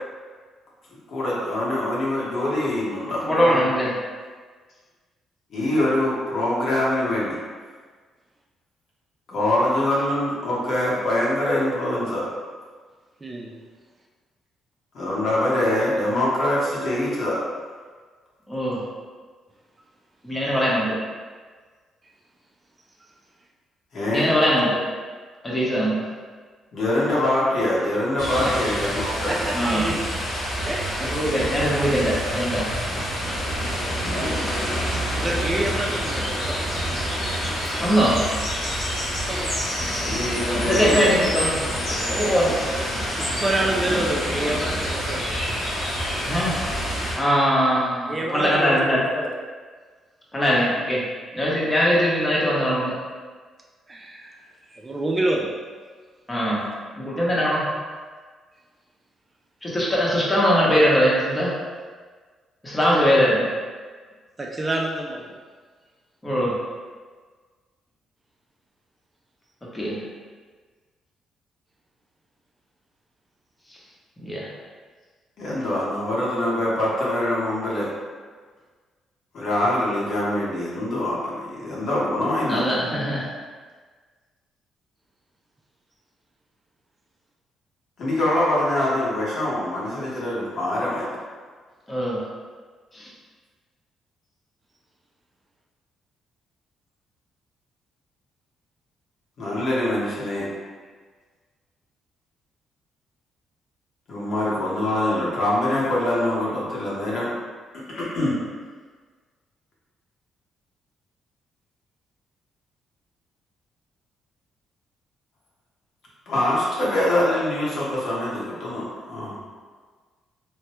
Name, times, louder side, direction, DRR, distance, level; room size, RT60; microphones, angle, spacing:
voice 1, 1.1-3.4 5.5-7.4 9.3-12.3 14.9-17.4 23.9-24.3 26.7-29.4 40.0-41.2 75.4-77.9 79.3-82.6 88.0-91.1 99.4-100.5 104.1-107.3 107.7-108.4 116.3-119.4, left 1 dB, 60° left, -6 dB, 1.0 m, -24 dB
voice 2, 3.3-4.0 18.5-18.8 20.2-21.0 24.1-24.8 25.4-26.0 29.5-29.9 31.1-32.7 37.8-38.2 40.7-41.6 42.1-42.6 46.2-46.6 47.2-49.0 50.3-51.0 51.3-52.9 56.3-56.6 57.0-57.6 59.6-61.5 62.6-63.5 66.2-66.5 69.7-70.0 74.2-74.5 82.5-83.3 91.9-92.2 92.9-93.1, equal, 15° left, -6 dB, 0.9 m, -21 dB
voice 3, 13.2-13.6 29.3-30.0 30.6-31.1 35.2-36.6 39.3-39.5 40.9-41.4 43.2-45.4 48.1-48.9 49.1-49.3 53.9-54.4 54.7-55.5 63.2-63.3 64.4-65.4, right 1 dB, 25° right, -1 dB, 0.4 m, -27 dB
sound 1, 28.2-47.1, equal, 85° left, 1.3 m, -27 dB
3.1 x 2.2 x 3.0 m, 1.5 s
cardioid pair, 90°, 0 cm